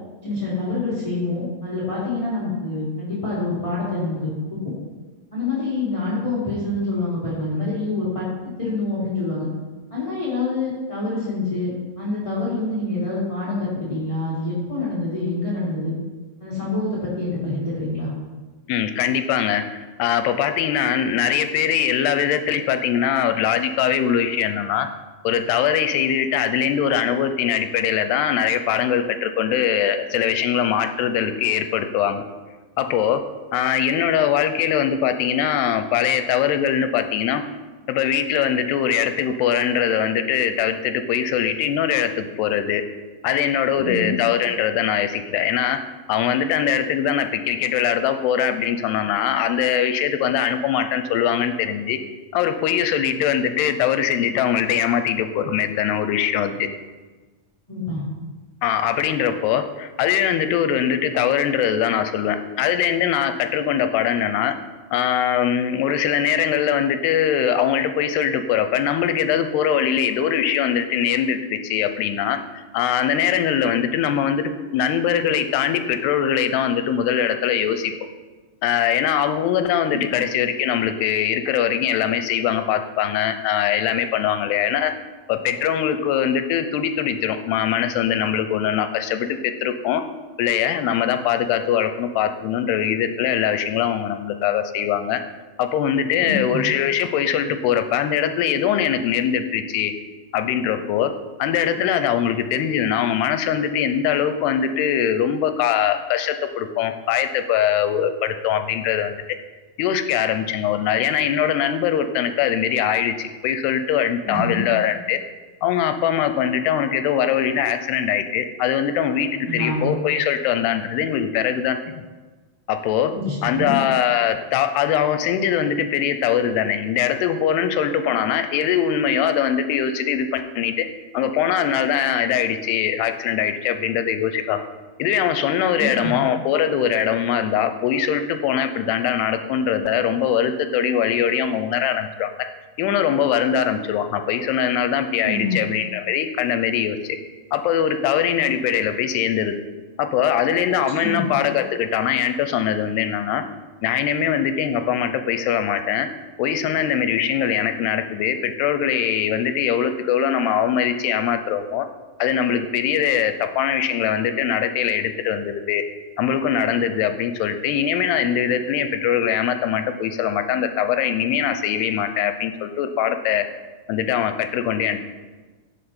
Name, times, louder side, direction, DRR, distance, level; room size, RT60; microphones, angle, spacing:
voice 1, 0.2-4.7 5.3-8.3 8.6-9.5 9.9-15.9 16.4-18.1 43.8-44.2 57.7-58.0 79.9-80.0 96.2-96.6 114.2-114.6 119.4-119.9 123.1-123.8 135.8-136.1 145.2-145.6 151.0-151.2, left 2 dB, 10° left, -8 dB, 2.2 m, -26 dB
voice 2, 18.7-24.9 25.2-32.2 32.8-33.2 33.5-37.4 37.9-42.8 43.2-45.8 46.1-52.0 52.3-56.7 58.6-64.5 64.9-72.4 72.7-77.9 78.6-84.9 85.3-90.0 90.4-95.2 95.6-99.9 100.3-101.1 101.4-109.2 109.8-115.2 115.6-121.8 122.7-123.1 123.4-130.9 131.1-134.7 135.0-142.3 142.8-147.2 147.5-149.6 150.0-153.4 153.8-156.1 156.4-161.9 162.2-165.8 166.2-173.5 173.9-175.0, left 9 dB, 85° left, 9 dB, 2.7 m, -22 dB
17.0 x 7.2 x 4.3 m, 1.3 s
omnidirectional pair, 4.8 m